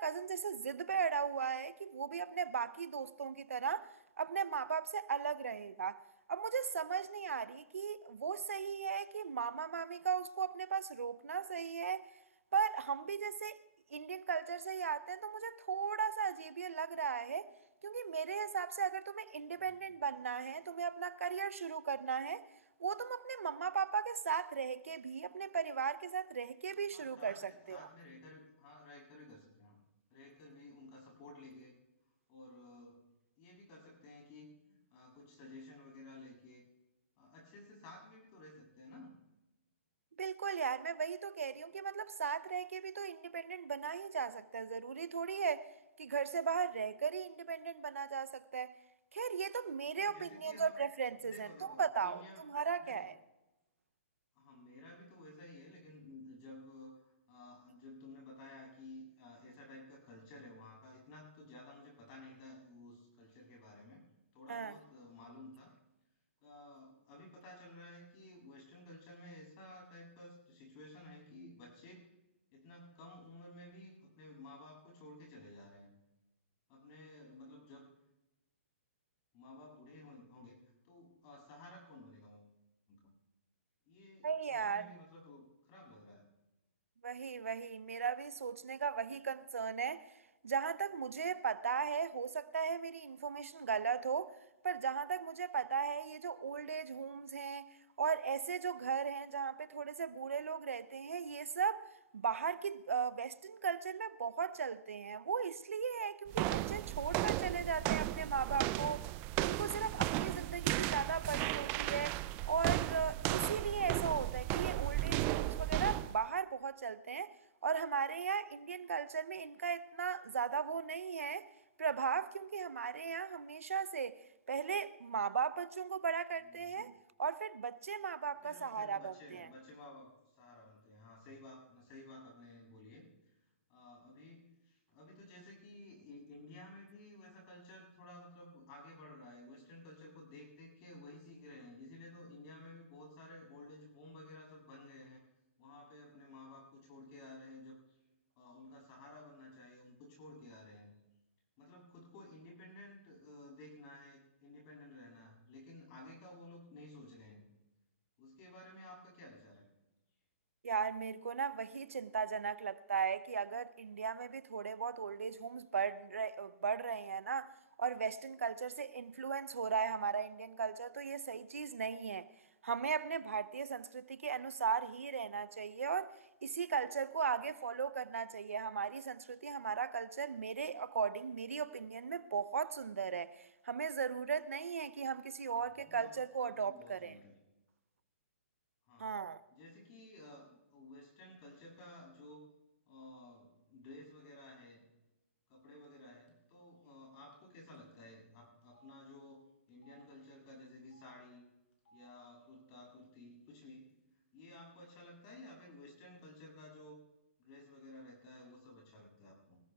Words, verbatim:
Cousin जैसे ज़िद पे अड़ा हुआ है कि वो भी अपने बाकी दोस्तों की तरह अपने माँ बाप से अलग रहेगा। अब मुझे समझ नहीं आ रही कि वो सही है कि मामा मामी का उसको अपने पास रोकना सही है। पर हम भी जैसे इंडियन कल्चर से ही आते हैं तो मुझे थोड़ा सा अजीब ये लग रहा है, क्योंकि मेरे हिसाब से अगर तुम्हें इंडिपेंडेंट बनना है, तुम्हें अपना करियर शुरू करना है, वो तुम अपने मम्मा पापा के साथ रह के भी, अपने परिवार के साथ रह के भी हाँ, शुरू कर साथ सकते हो। साथ में रहकर हाँ, रहकर भी कर सकते हैं हम। रहकर भी उनका सपोर्ट लेके और अ, ये भी कर सकते हैं कि अ, कुछ सजेशन वगैरह लेके अ, अच्छे से साथ में भी तो रह सकते हैं ना। बिल्कुल यार, मैं वही तो कह रही हूँ कि मतलब साथ रह के भी तो इंडिपेंडेंट बना ही जा सकता है। ज़रूरी थोड़ी है कि घर से बाहर रहकर ही इंडिपेंडेंट बना जा सकता है। खैर, ये तो मेरे जैसे कि ओपिनियंस और अब प्रेफरेंसेस हैं, देखो तुम देखो बताओ इंडिया तुम्हारा क्या है। हाँ, मेरा भी तो वैसा ही है, लेकिन जब अ, जब तुमने बताया कि अ, ऐसा टाइप का कल्चर है वहाँ का, इतना तो ज़्यादा मुझे पता नहीं था उस कल्चर के बारे में। थोड़ा हाँ। बहुत अ, मालूम था। अ, अभी पता चल रहा है कि वेस्टर्न कल्चर में ऐसा टाइप का सिचुएशन है कि बच्चे इतना कम उम्र में भी अपने माँ बाप को छोड़ के चले जा रहे हैं। अपने मतलब जब माँ बाप बूढ़े हों- होंगे तो अ, सहारा कौन बनेगा वो उनका? ये नहीं सोचने यार, में मतलब खराब लग रहा है। वही वही मेरा भी सोचने का वही कंसर्न है। जहां तक मुझे पता है, हो सकता है मेरी इन्फॉर्मेशन गलत हो, पर जहां तक मुझे पता है ये जो ओल्ड एज होम्स हैं और ऐसे जो घर हैं जहाँ पे थोड़े से बूढ़े लोग रहते हैं, ये सब बाहर की वेस्टर्न कल्चर में बहुत चलते हैं। वो इसलिए है क्योंकि बच्चे छोड़कर चले जाते हैं अपने माँ बाप को, उनको सिर्फ अपनी ज़िंदगी की ज़्यादा पड़ी होती है। और अ, इसीलिए ऐसा होता है कि ये ओल्ड एज होम्स वगैरह बाहर बहुत चलते हैं। और हमारे यहाँ इंडियन कल्चर में इनका इतना ज़्यादा वो नहीं है प्रभाव, क्योंकि हमारे यहाँ हमेशा से पहले माँ बाप बच्चों को बड़ा करते हैं हम्म, और फिर बच्चे माँ बाप का फिर फिर सहारा बच्चे बनते हैं। बच्चे माँ बाप सहारा बनते हैं। हाँ, सही बात सही बात आपने बोली है। अ, अभी अभी तो जैसे कि इ- इंडिया में भी वैसा कल्चर थोड़ा मतलब आगे बढ़ रहा है। वेस्टर्न कल्चर को देख देख के वही सीख रहे हैं, इसीलिए तो इंडिया में भी बहुत सारे ओल्ड एज होम वगैरह सब बन गए हैं। वहां पे अपने माँ बाप को छोड़ के आ रहे हैं, जब अ, उनका सहारा बनना चाहिए उनको छोड़ के आ रहे हैं। मतलब खुद को इंडिपेंडेंट देखना है, इंडिपेंडेंट रहना है, लेकिन आगे का वो लोग नहीं सोच रहे हैं। उसके बारे में आपका क्या विचार है? यार, मेरे को ना वही चिंताजनक लगता है कि अगर इंडिया में भी थोड़े बहुत ओल्ड एज होम्स बढ़ रहे बढ़ रहे हैं ना, और वेस्टर्न कल्चर से इन्फ्लुएंस हो रहा है हमारा इंडियन कल्चर, तो ये सही चीज़ नहीं है। हमें अपने भारतीय संस्कृति के अनुसार ही रहना चाहिए और इसी कल्चर को आगे फॉलो करना चाहिए। हमारी संस्कृति, हमारा कल्चर मेरे अकॉर्डिंग, मेरी ओपिनियन में बहुत सुंदर है। हमें ज़रूरत नहीं है कि हम किसी और के हाँ, बहुत कल्चर को बहुत अडॉप्ट बहुत करें। सुंदर है। हाँ, हाँ। जैसे कि वेस्टर्न कल्चर का जो ड्रेस वगैरह है, कपड़े वगैरह है, तो अ, आपको कैसा लगता है? आप अपना जो इंडियन कल्चर का जैसे कि साड़ी या कुर्ता कुर्ती कुछ भी, ये आपको अच्छा लगता है या फिर वेस्टर्न कल्चर का जो ड्रेस वगैरह रहता है वो सब अच्छा लगता है आपको?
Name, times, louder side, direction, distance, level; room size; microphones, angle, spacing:
voice 1, 0.0-6.0 6.3-12.1 12.5-13.6 13.9-17.5 17.8-22.4 22.8-27.9 40.2-45.7 46.0-48.8 49.1-53.2 64.5-64.8 84.2-84.9 87.0-90.0 90.4-94.3 94.6-97.7 98.0-101.9 102.1-109.0 109.4-112.2 112.5-117.3 117.6-121.5 121.8-124.2 124.5-126.9 127.2-129.5 160.6-167.5 167.8-172.3 172.6-176.1 176.4-187.1 189.0-189.4, right 6 dB, 85° right, 0.7 m, -37 dB
voice 2, 26.9-29.8 30.1-31.7 32.3-33.1 33.4-36.6 37.2-39.1 49.9-50.7 51.2-52.4 52.8-53.1 54.4-64.0 64.3-65.7 66.4-72.1 72.5-75.9 76.7-77.9 79.3-80.6 80.8-82.5 82.9-83.0 83.9-86.3 126.4-126.9 128.4-133.4 133.7-145.2 145.6-148.0 148.4-150.9 151.6-157.4 158.2-159.6 185.4-187.4 188.9-189.2 189.5-192.5 192.9-194.9 195.5-201.4 201.9-203.8 204.3-207.0 207.4-209.6, left 2 dB, 35° left, 7.6 m, -54 dB
sound 1, 106.3-116.2, right 16 dB, 25° right, 0.4 m, -35 dB
Telephone, 195.8-196.0 196.3-196.4 197.3-197.5 197.7-197.8 198.6-198.9 199.7-200.0 200.8-201.1 201.7-202.1 202.9-203.0 203.3-203.9, right 4 dB, 65° left, 5.9 m, -67 dB
26.0 x 18.5 x 2.4 m
hypercardioid pair, 140°, 7 cm